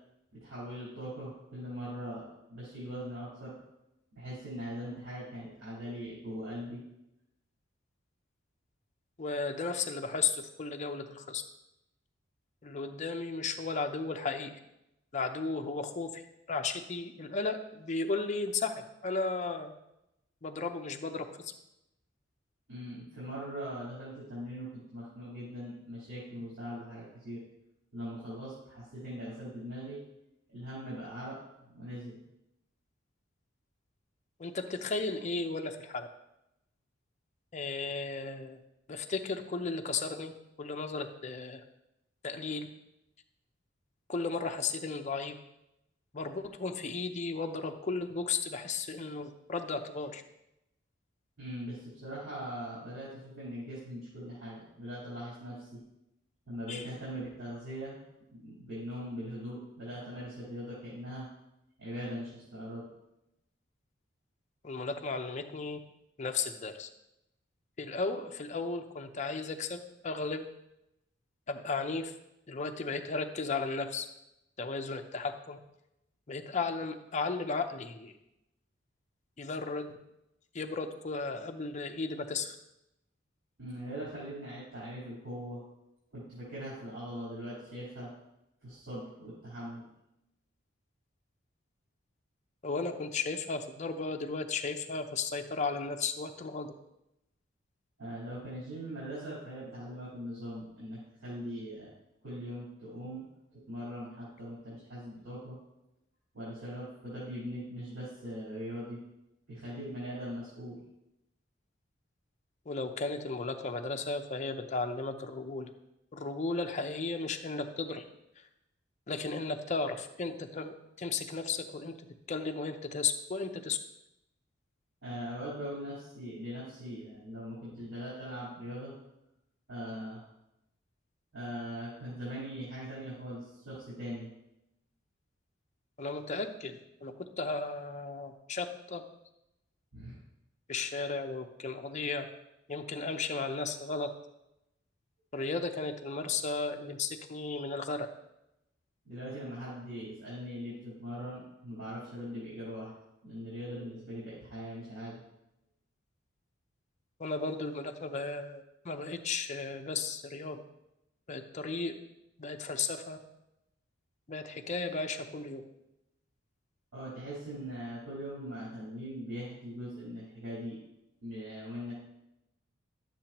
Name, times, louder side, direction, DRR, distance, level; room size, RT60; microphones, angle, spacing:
voice 1, 0.4-3.6 4.1-6.8 22.7-27.4 27.9-30.0 30.5-32.2 51.4-55.8 56.5-58.0 58.3-61.3 61.8-62.8 83.6-85.6 86.1-88.1 88.6-89.8 98.0-101.9 102.2-103.2 103.7-105.6 106.3-109.0 109.5-110.8 125.0-128.9 129.7-130.2 131.3-134.3 139.9-140.2 149.0-152.9 153.2-155.2 166.9-170.8 171.2-171.9, equal, 75° right, -10 dB, 3.9 m, -41 dB
voice 2, 9.2-11.4 12.6-14.6 15.1-16.2 16.5-18.7 19.0-19.7 20.4-21.5 34.4-36.1 37.5-38.6 38.9-40.3 40.6-41.6 42.2-42.7 44.1-45.4 46.1-50.2 56.7-56.9 64.6-65.8 66.2-66.9 67.8-70.4 71.5-72.1 72.5-74.1 74.6-75.6 76.3-78.1 79.4-79.9 80.5-82.5 92.6-96.7 112.7-115.7 116.1-118.0 118.4-118.5 119.1-121.9 122.3-123.8 136.0-139.0 140.7-142.3 142.7-144.1 145.3-148.1 157.2-160.6 161.3-161.9 162.4-163.2 164.3-165.6, left 4 dB, 35° left, 5 dB, 0.6 m, -35 dB
12.0 x 7.4 x 3.0 m, 0.87 s
head